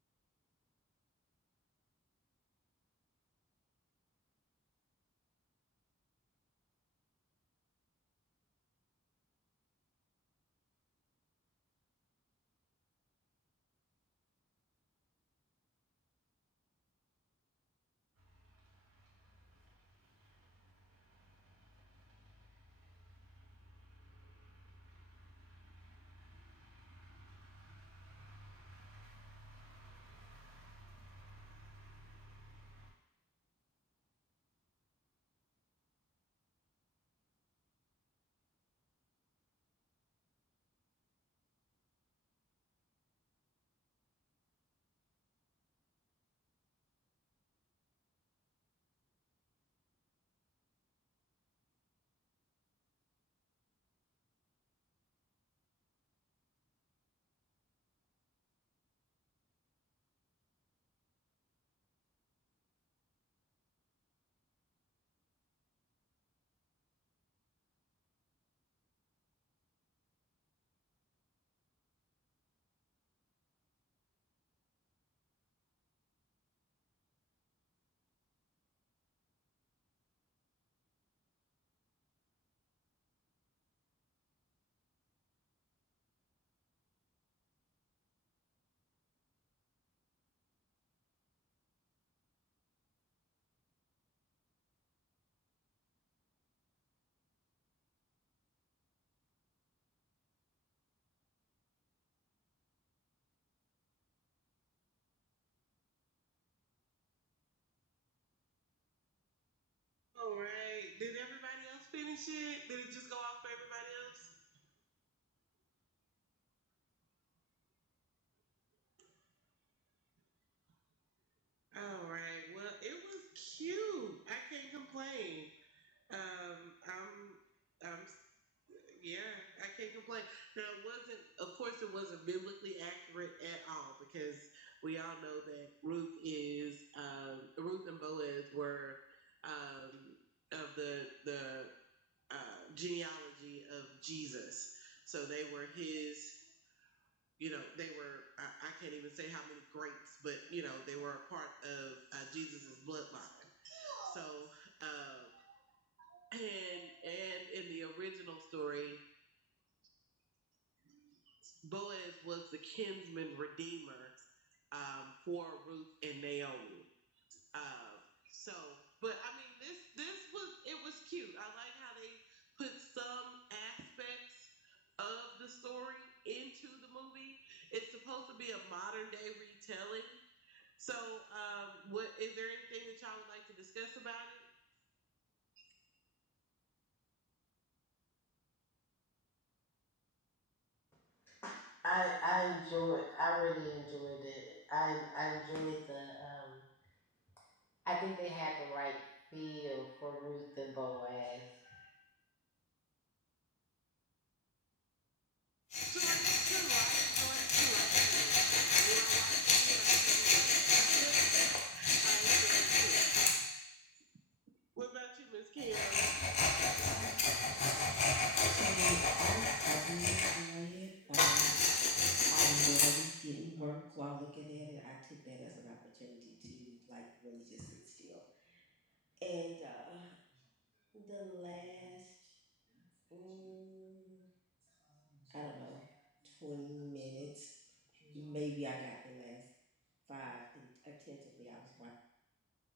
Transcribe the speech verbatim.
All right. Did everybody else finish it? Did it just go off for everybody else? All right. Well, it was cute. I can't complain. Um, I'm, I'm, yeah, I can't complain. Now, it wasn't, of course, it wasn't biblically accurate at all because we all know that Ruth is, um, Ruth and Boaz were um, of the the uh, genealogy of Jesus, so they were his. You know, they were, I, I can't even say how many greats, but, you know, they were a part of uh, Jesus's bloodline. So, uh, and, and in the original story, Boaz was the kinsman redeemer um, for Ruth and Naomi. Uh, so, but I mean, this, this was, it was cute. I like how they put some aspects of the story into the movie. It's supposed to be a modern day retelling. So, um, what is there anything that y'all would like to discuss about it? I I enjoyed. I really enjoyed it. I I enjoyed the. Um, I think they had the right feel for Ruth and Boaz. So I guess too, I enjoyed it too. I think when I watched it, I enjoyed it too. What about you, Miss Kim? I really enjoyed it. Um, I really didn't work while looking at it. I took that as an opportunity to like really just sit still. And uh, the last, mm, I don't know, twenty minutes, maybe I got the last five attentively. I was watching.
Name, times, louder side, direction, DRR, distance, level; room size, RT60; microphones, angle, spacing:
Foley Village A Car Passed By, 18.2-32.9, equal, 80° right, 0.9 m, -59 dB
voice 1, 110.1-114.3 119.0-119.1 121.7-127.4 127.8-128.1 128.7-140.2 140.5-141.7 142.3-146.4 146.8-146.9 147.4-155.6 156.1-159.0 160.9-164.1 164.7-166.8 167.3-168.0 168.2-184.5 205.9-213.4 214.8-216.1, right 5 dB, 60° right, 4 dB, 0.3 m, -46 dB
voice 2, 191.3-191.6 191.8-196.6 197.8-199.0 199.3-201.9, left 1 dB, 10° left, -4 dB, 0.9 m, -39 dB
Tools, 205.7-213.3 215.6-220.3 221.1-222.9, left 3 dB, 35° left, 0.4 m, -31 dB
voice 3, 216.6-228.6 229.2-230.1 230.9-232.3 232.7-234.3 234.9-235.9 236.2-237.5 237.9-239.4 240.1-241.9, equal, 30° right, -3 dB, 0.8 m, -47 dB
4.8 x 2.5 x 3.8 m, 0.76 s
head